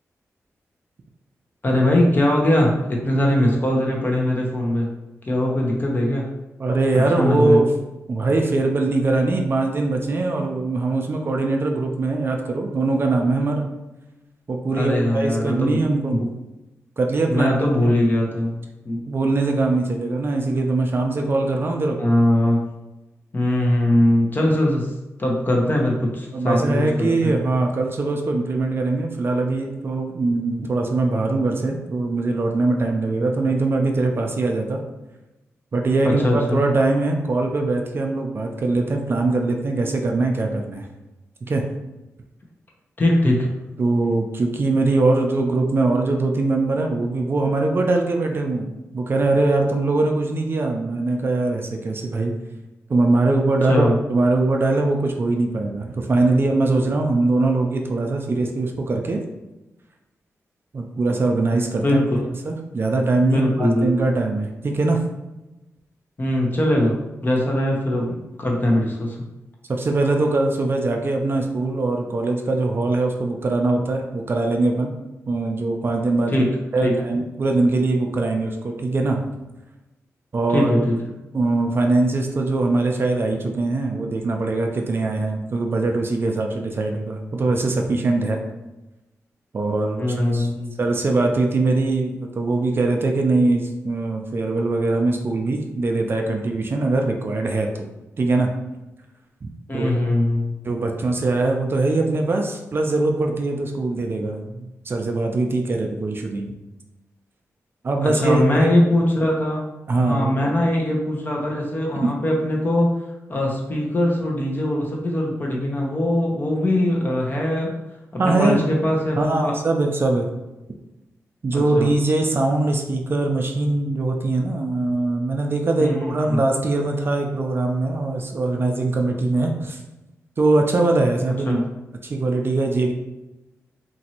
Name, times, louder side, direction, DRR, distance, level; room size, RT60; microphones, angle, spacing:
voice 1, 1.6-4.9 5.2-6.2 6.9-7.6 14.7-15.8 16.0-16.3 17.3-19.0 22.0-22.6 23.3-24.9 25.2-27.3 36.0-36.6 43.0-43.5 53.7-53.9 61.8-62.0 63.2-63.9 66.2-69.2 76.3-76.5 76.8-76.9 80.5-81.0 90.0-90.7 99.7-100.5 108.0-109.6 109.9-112.9 113.3-117.7 118.1-119.5 121.5-121.9 125.8-126.4 131.4-131.6, left 1 dB, 35° left, -1 dB, 0.8 m, -21 dB
voice 2, 6.6-7.7 8.1-13.7 14.5-16.2 17.0-17.5 17.8-17.9 19.1-22.1 26.3-34.8 35.7-40.9 41.4-41.6 43.8-52.3 52.9-59.2 60.7-62.0 62.5-65.0 69.7-74.9 75.3-76.5 76.7-79.2 80.3-80.7 81.3-88.4 89.5-90.5 90.8-97.7 98.2-98.5 99.4-99.9 100.6-106.5 107.8-108.7 109.9-110.5 112.0-112.1 118.2-118.7 119.2-120.3 121.4-129.8 130.4-131.6 132.0-132.9, right 2 dB, 45° right, 2 dB, 0.4 m, -22 dB
3.0 x 2.6 x 2.8 m, 1.0 s
cardioid pair, 80°, 5 cm